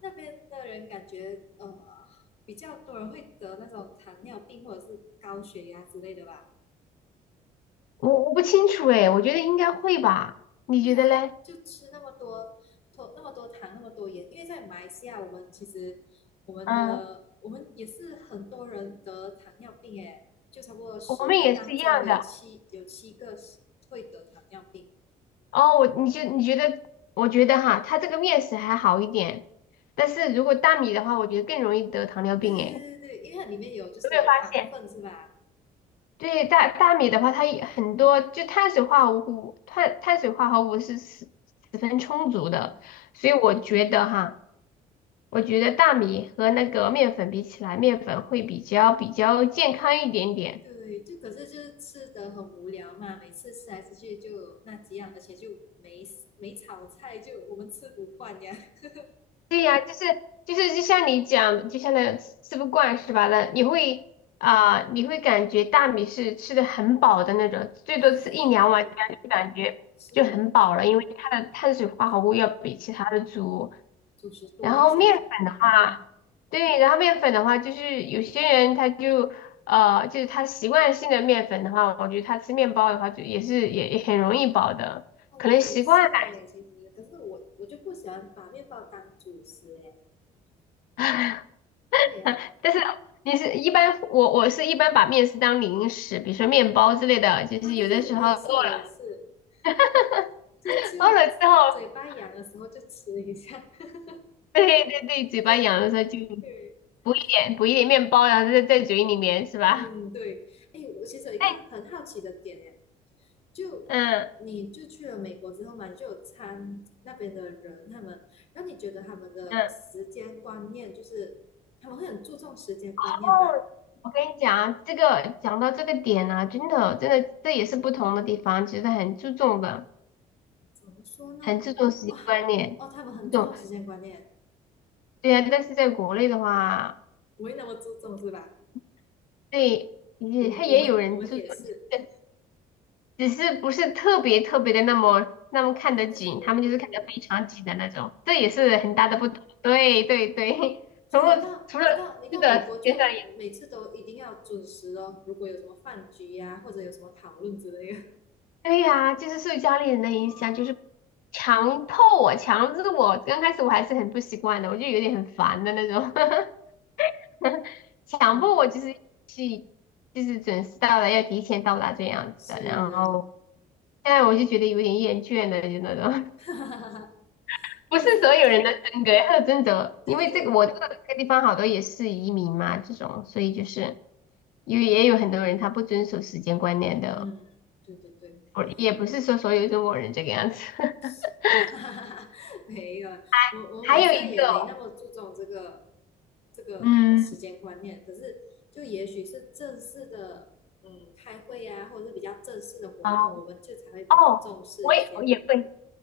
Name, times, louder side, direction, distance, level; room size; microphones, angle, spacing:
voice 1, 0.0-6.4 10.8-11.2 11.5-16.2 16.5-20.2 20.5-23.6 23.9-24.9 32.4-35.3 42.7-42.8 50.6-56.1 56.4-59.1 68.0-68.9 70.0-70.4 74.2-75.1 75.8-76.0 85.3-90.0 92.0-92.4 97.6-99.3 99.5-99.7 100.6-101.2 101.7-104.2 105.4-105.7 106.4-106.7 109.7-112.7 113.2-113.3 113.5-113.9 114.4-119.6 119.9-121.3 121.8-123.5 130.8-131.6 132.1-132.3 132.8-134.3 137.4-138.5 140.4-141.8 145.9-147.0 148.5-148.7 151.1-158.1 160.1-160.7 168.3-168.6 172.4-173.2 176.4-177.1 177.5-178.7 180.1-180.6 187.1-187.5 187.8-188.4 191.0-191.2 191.6-195.8 196.6-196.9 197.2-198.4 198.7-200.5 200.8-205.2, left 6 dB, 45° left, 1.8 m, -40 dB
voice 2, 8.0-10.3 10.7-11.3 16.7-17.0 21.2-22.2 25.5-26.8 27.2-29.4 30.0-32.8 34.1-34.7 36.2-41.1 41.7-44.3 45.3-50.6 59.5-60.2 60.5-62.2 62.5-64.0 64.4-69.8 70.2-73.7 74.6-76.0 76.5-85.0 85.4-86.3 91.0-91.4 91.9-93.0 93.3-98.8 99.6-100.3 100.7-101.8 104.5-106.4 107.1-109.9 111.4-111.5 113.9-114.3 119.5-119.7 123.0-123.6 124.0-129.8 131.4-132.8 133.3-133.5 135.2-136.9 139.5-139.9 140.2-141.4 141.9-142.0 143.2-149.4 149.6-150.8 151.1-151.4 151.7-152.0 152.4-153.2 158.6-160.7 161.3-166.5 167.0-167.1 167.4-167.8 168.1-168.9 169.3-169.6 170.2-173.2 174.0-176.3 177.5-180.7 181.1-183.9 184.7-187.2 188.5-191.7 193.3-193.5 193.8-194.6 196.8-197.3 203.0-203.3 204.1-204.4 204.8-205.7, left 15 dB, 85° left, 0.7 m, -22 dB
15.5 x 12.5 x 4.6 m
cardioid pair, 145°, 14 cm